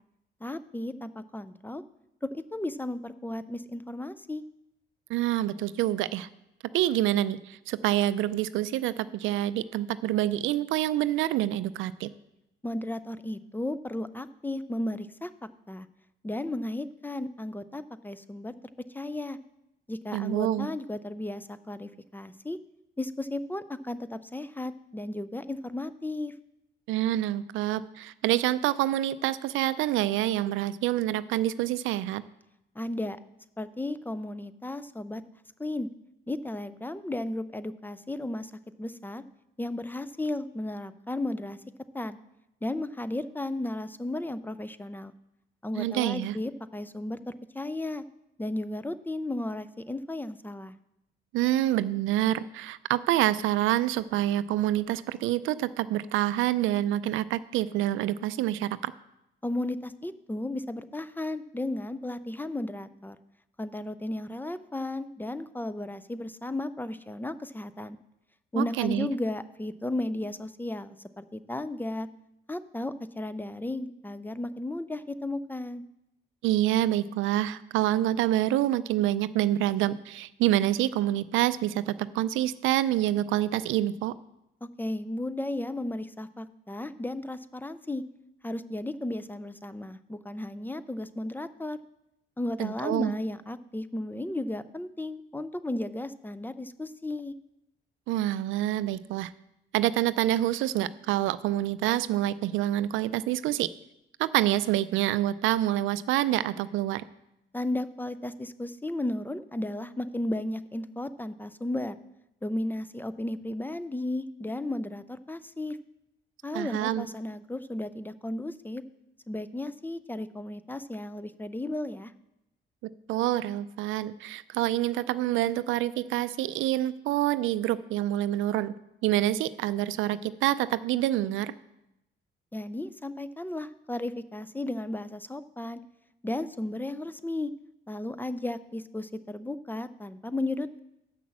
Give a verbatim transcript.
Tapi tanpa kontrol, grup itu bisa memperkuat misinformasi. Ah, betul juga ya. Tapi gimana nih, supaya grup diskusi tetap jadi tempat berbagi info yang benar dan edukatif? Moderator itu perlu aktif memeriksa fakta dan mengaitkan anggota pakai sumber terpercaya. Jika anggota Nyambung. juga terbiasa klarifikasi, diskusi pun akan tetap sehat dan juga informatif. Nah, nangkep. Ada contoh komunitas kesehatan nggak ya yang berhasil menerapkan diskusi sehat? Ada, seperti komunitas Sobat Asklin di Telegram dan grup edukasi rumah sakit besar yang berhasil menerapkan moderasi ketat dan menghadirkan narasumber yang profesional. Anggota Ada ya. wajib pakai sumber terpercaya dan juga rutin mengoreksi info yang salah. Hmm, benar. Apa ya saran supaya komunitas seperti itu tetap bertahan dan makin efektif dalam edukasi masyarakat? Komunitas itu bisa bertahan dengan pelatihan moderator, konten rutin yang relevan, dan kolaborasi bersama profesional kesehatan. Oke Gunakan deh. juga fitur media sosial seperti tagar atau acara daring agar makin mudah ditemukan. Iya, baiklah. Kalau anggota baru makin banyak dan beragam, gimana sih komunitas bisa tetap konsisten menjaga kualitas info? Oke, budaya memeriksa fakta dan transparansi harus jadi kebiasaan bersama, bukan hanya tugas moderator. Anggota lama Betul. yang aktif membimbing juga penting untuk menjaga standar diskusi. Walah, baiklah. Ada tanda-tanda khusus nggak kalau komunitas mulai kehilangan kualitas diskusi? Kapan ya sebaiknya anggota mulai waspada atau keluar? Tanda kualitas diskusi menurun adalah makin banyak info tanpa sumber, dominasi opini pribadi, dan moderator pasif. Kalau Paham. suasana grup sudah tidak kondusif, sebaiknya sih cari komunitas yang lebih kredibel ya. Betul, relevan. Kalau ingin tetap membantu klarifikasi info di grup yang mulai menurun, gimana sih agar suara kita tetap didengar? Jadi, sampaikanlah klarifikasi dengan bahasa sopan dan sumber yang resmi. Lalu ajak diskusi terbuka tanpa menyudutkan.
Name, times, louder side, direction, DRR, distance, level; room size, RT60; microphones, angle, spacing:
voice 1, 0.4-1.8 2.2-4.4 12.6-15.3 15.7-15.9 16.2-18.5 18.9-19.4 19.9-22.6 23.0-26.3 32.8-33.2 33.6-35.2 35.6-35.9 36.3-38.5 38.8-39.2 39.6-41.6 41.9-42.2 42.6-45.1 45.6-48.0 48.4-50.8 59.4-63.2 63.6-68.0 68.5-72.1 72.5-75.8 84.6-88.0 88.4-91.8 92.4-97.3 107.5-112.0 112.4-115.8 116.4-118.8 119.3-122.1 132.5-135.8 136.2-137.5 137.9-140.8, left 1 dB, 10° left, 14 dB, 0.4 m, -34 dB
voice 2, 5.1-6.3 6.7-12.1 20.1-20.7 26.9-32.2 45.8-46.4 51.3-58.9 68.5-69.1 76.4-84.1 92.6-93.1 98.1-99.3 99.7-103.7 104.2-107.0 116.5-117.1 123.1-128.7 129.0-131.5, right 14 dB, 90° right, 15 dB, 0.4 m, -27 dB
7.3 x 6.1 x 7.2 m, 0.87 s
cardioid pair, 90°, 20 cm